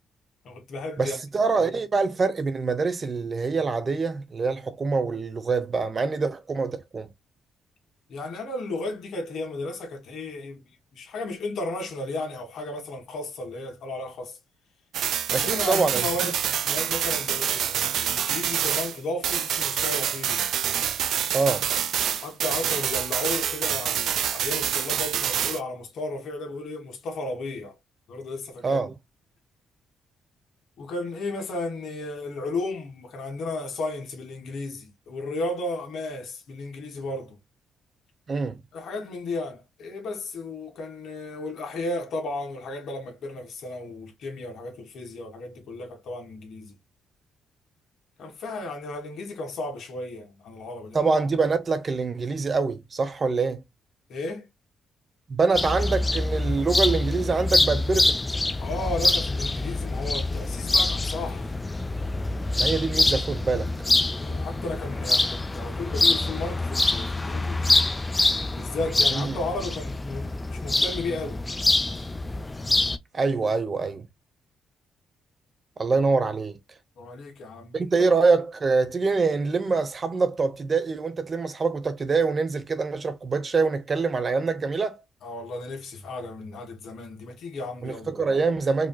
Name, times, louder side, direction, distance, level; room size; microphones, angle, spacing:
voice 1, 0.4-1.2 1.6-1.8 8.1-10.6 10.9-14.4 15.3-16.4 16.6-20.4 22.2-27.8 28.1-28.8 30.8-37.4 38.7-46.7 48.2-51.1 54.1-54.5 58.6-61.5 64.2-67.8 68.5-71.4 77.0-77.9 85.2-88.2, left 2 dB, 60° left, 1.7 m, -34 dB
voice 2, 1.0-7.1 15.3-16.3 21.3-21.7 28.6-28.9 38.3-38.6 50.9-53.6 55.3-58.2 62.6-63.7 69.1-69.4 73.1-74.1 75.8-76.6 77.7-85.0 87.8-88.9, right 4 dB, 30° right, 0.7 m, -25 dB
sound 1, 14.9-19.0 19.2-25.6, right 9 dB, 70° right, 0.5 m, -26 dB
sound 2, 55.5-73.0, left 2 dB, 15° left, 0.4 m, -25 dB
4.9 x 2.8 x 2.2 m
cardioid pair, 125°, 0 cm